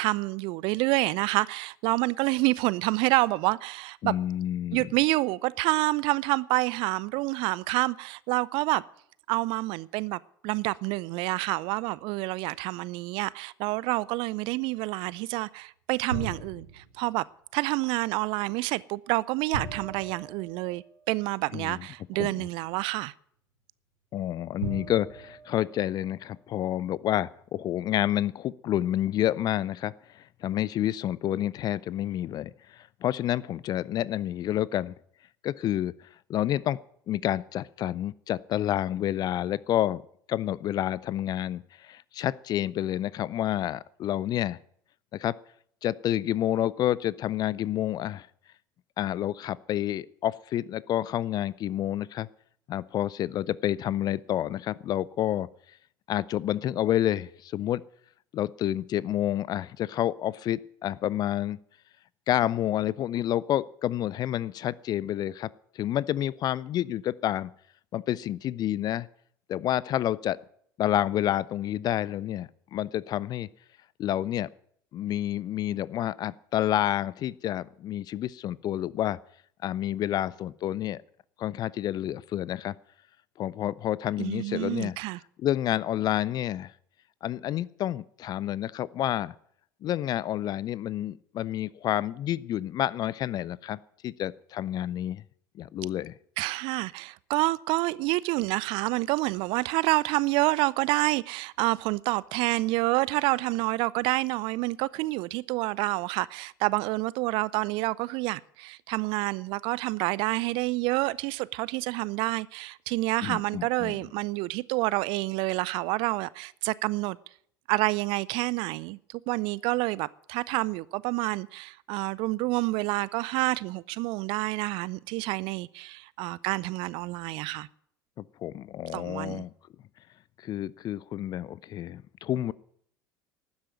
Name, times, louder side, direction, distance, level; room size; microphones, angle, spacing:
voice 1, 0.0-4.1 4.7-8.8 9.3-17.2 17.5-23.1 84.2-85.2 96.4-117.2 117.7-127.7 128.9-129.5, right 22 dB, 50° right, 0.5 m, -28 dB
voice 2, 4.0-4.9 21.5-21.9 22.2-22.5 24.1-34.9 35.4-36.8 37.1-40.0 40.3-44.6 45.1-45.3 45.8-48.3 49.0-52.3 52.7-55.5 56.1-57.8 58.3-61.6 62.3-65.5 65.7-67.5 67.9-69.1 69.5-70.4 70.8-73.5 74.0-74.5 74.9-79.2 79.6-81.0 81.4-82.7 83.4-85.0 85.4-86.7 87.2-89.3 89.8-93.8 94.0-95.2 95.6-96.1 113.2-114.0 128.2-129.5 130.4-132.5, left 12 dB, 40° left, 0.5 m, -29 dB
sound 1, 16.1-17.1 19.5-21.2 22.4-22.5 24.6-26.3, right 3 dB, 85° right, 2.4 m, -38 dB
12.5 x 9.8 x 9.4 m
figure-of-eight pair, 70°, 11 cm